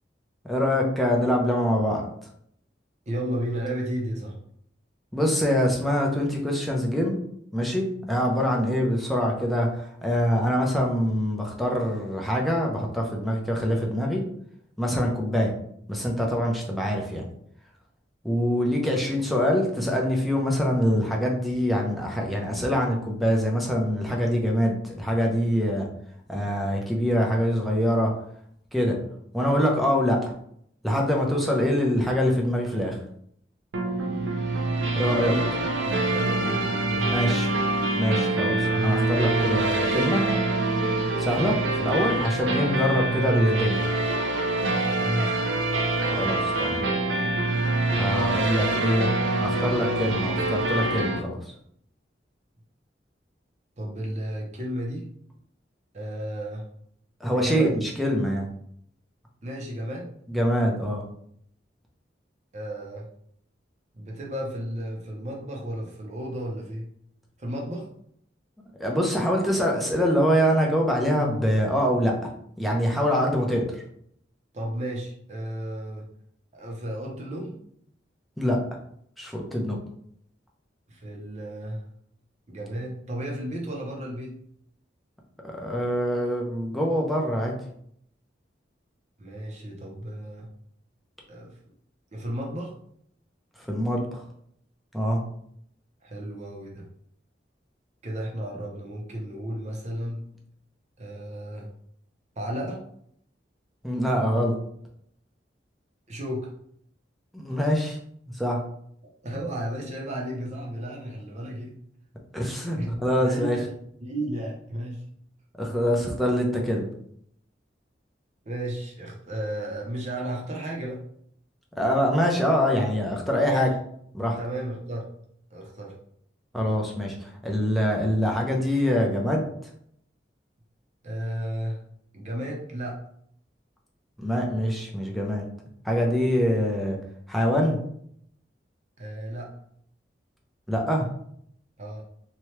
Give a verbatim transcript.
ايه رأيك نلعب لعبة مع بعض؟ يلا بينا لعبة ايه دي صح. بص، هي اسمها عشرين questions game. ماشي، هي عبارة عن ايه بسرعة كده. آه انا مثلا بختار حاجة بحطها في دماغي كده، اخليها في دماغي. مثلا كوباية، بس انت طبعا مش هتبقى عارف يعني. وليك عشرين سؤال تسألني فيهم، مثلا الحاجات دي عن يعني أسئلة عن الكوباية، زي مثلا الحاجة دي جماد، الحاجة دي آه آه، كبيرة، الحاجة دي صغيرة كده. وانا اقول لك اه ولا، لحد ما توصل ايه للحاجة اللي في دماغي في الآخر. ايه رأيك؟ ماشي. ماشي خلاص، انا هختار لك كلمة سهلة في الأول عشان ايه نجرب كده الدنيا. ماشي. خلاص تمام. هقول لك ايه، اختار لك كلمة، اخترت لك كلمة خلاص. طب الكلمة دي آه هو شيء جماد. مش كلمة يعني. ماشي جماد. جماد اه. آه بتبقى في ال- في المطبخ ولا في الأوضة ولا فين؟ في المطبخ. بص، حاول تسأل أسئلة اللي هو يعني انا اجاوب عليها باه او لا، يعني حاول على قد ما تقدر. طب ماشي آه في أوضة النوم. لا، مش في اوضه النوم. في الجماد. طب هي في البيت ولا بره البيت؟ أه، جوه وبره عادي. ماشي طب آه في في المطبخ. في المطبخ اه. حلو أوي ده. كده احنا قربنا، ممكن نقول مثلا آه معلقة. لا غلط. شوكة. ماشي صح. اوعى يا باشا، عيب عليك يا صاحبي، لا انا خلي بالك ايه. خلاص ماشي. ماشي. تقيل يعني، ماشي. خلاص اختار لي انت كلمة. ماشي اخت... آه مش انا هختار حاجة بقى. آه ماشي اه آه، يعني اختار اي حاجة ماشي براحتك. تمام اخترت. اخترت. خلاص ماشي. ال- الحاجة دي جماد. آه جماد لا. ما مش مش جماد. الحاجة دي آه، حيوان. آه لا. لا. اه.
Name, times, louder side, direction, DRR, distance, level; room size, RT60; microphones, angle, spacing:
voice 1, 0.4-2.0 5.1-7.2 7.5-14.2 14.8-15.5 15.9-17.3 18.2-25.9 26.3-28.1 28.7-29.0 29.3-30.2 30.8-33.0 35.0-35.3 37.1-37.5 38.0-40.2 41.2-43.8 46.1-46.9 48.0-49.1 49.4-51.4 57.2-58.5 60.3-61.0 68.8-72.3 72.6-73.7 78.4-78.6 79.2-79.8 85.4-87.5 93.7-94.2 94.9-95.2 103.8-104.5 107.3-108.0 108.3-108.6 112.3-113.6 115.6-116.9 121.8-123.7 124.1-124.4 126.5-129.7 134.2-135.4 135.8-137.0 137.3-137.8 140.7-141.1, equal, ahead, -1 dB, 0.5 m, -24 dB
voice 2, 3.1-4.4 34.9-35.5 35.8-37.3 45.0-45.5 53.8-55.1 55.9-56.7 57.3-57.7 59.4-60.2 62.5-63.1 63.9-66.9 67.4-67.9 74.5-76.1 76.5-77.6 80.9-81.8 82.5-84.3 89.2-90.5 91.3-91.6 92.1-92.7 96.0-96.9 98.0-100.2 101.0-101.7 102.4-102.8 106.1-106.5 109.2-111.7 112.8-112.9 113.2-113.7 114.0-115.0 118.4-121.0 123.5-123.7 124.4-125.1 125.5-125.9 131.0-131.8 132.1-133.0 139.0-139.5 141.8-142.0, right 1 dB, 40° right, -1 dB, 0.7 m, -33 dB
sound 1, 33.7-51.2, right 2 dB, 90° right, 0.5 m, -25 dB
2.9 x 2.3 x 3.1 m, 0.67 s
head